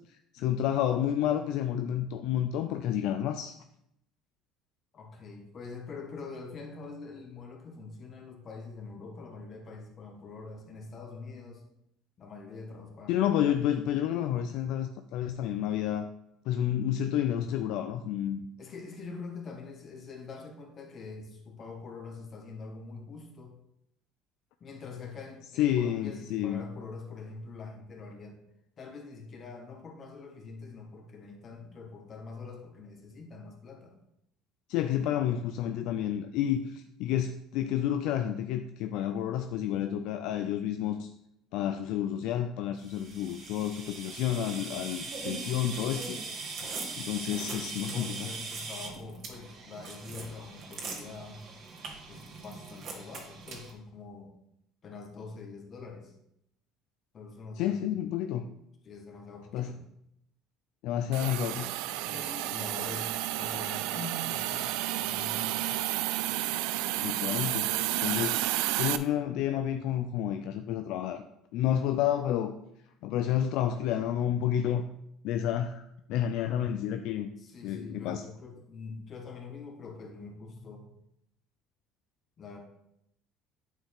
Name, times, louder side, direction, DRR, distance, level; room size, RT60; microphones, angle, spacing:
voice 1, 0.3-3.5 13.1-16.1 16.5-18.4 25.6-26.7 34.7-41.1 41.5-46.2 46.6-48.3 57.6-58.5 59.5-59.7 60.8-61.8 67.0-67.7 68.0-71.2 71.5-72.5 73.0-74.8 75.2-75.8 76.1-77.3 77.6-78.2, left 10 dB, 70° left, 8 dB, 0.4 m, -30 dB
voice 2, 4.9-11.6 12.2-13.2 18.6-23.6 24.6-28.4 28.8-34.0 47.3-51.5 52.1-54.3 54.8-56.1 57.1-58.0 58.8-59.8 62.0-65.6 77.4-80.9 82.4-82.6, left 4 dB, 40° left, 2 dB, 1.6 m, -44 dB
Person drk frm fount, 42.8-53.7, right 4 dB, 55° right, 1.6 m, -40 dB
Hiss, 61.1-69.0, right 15 dB, 80° right, 0.3 m, -31 dB
8.8 x 4.5 x 3.6 m, 0.80 s
supercardioid pair, 95°, 0 cm